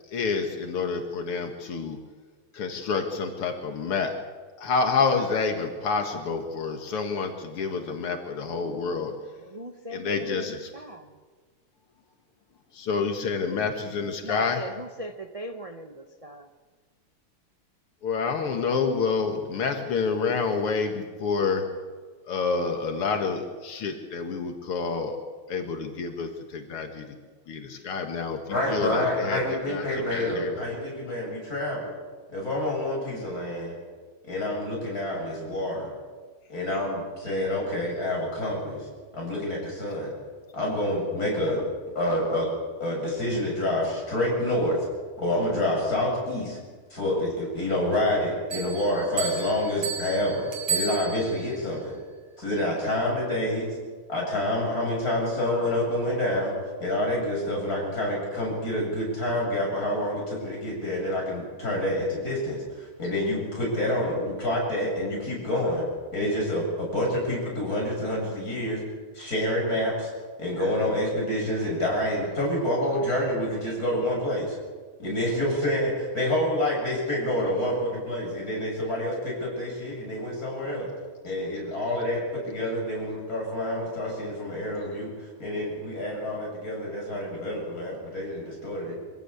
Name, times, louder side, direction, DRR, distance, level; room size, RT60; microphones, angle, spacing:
voice 1, 0.1-2.0 2.5-4.1 4.6-9.1 9.9-10.7 12.7-14.6 18.0-21.6 22.3-25.2 25.5-27.1 27.5-30.6 41.4-41.6, left 5 dB, 85° left, 4 dB, 2.6 m, -28 dB
voice 2, 9.5-11.1 14.2-16.5, right 1 dB, 30° right, 5 dB, 0.6 m, -39 dB
voice 3, 28.5-31.9 32.3-33.8 34.2-35.9 36.5-38.9 39.1-40.1 40.5-41.6 41.9-42.5 42.8-44.8 45.2-46.6 46.9-52.0 52.4-53.7 54.1-56.5 56.8-65.8 66.1-68.8 69.1-70.1 70.4-74.6 75.0-80.9 81.2-85.1 85.4-89.0, left 1 dB, 40° left, -2 dB, 8.3 m, -28 dB
sound 1, 48.5-51.5, right 6 dB, 80° right, 5.7 m, -32 dB
25.0 x 16.5 x 8.5 m, 1.5 s
omnidirectional pair, 2.4 m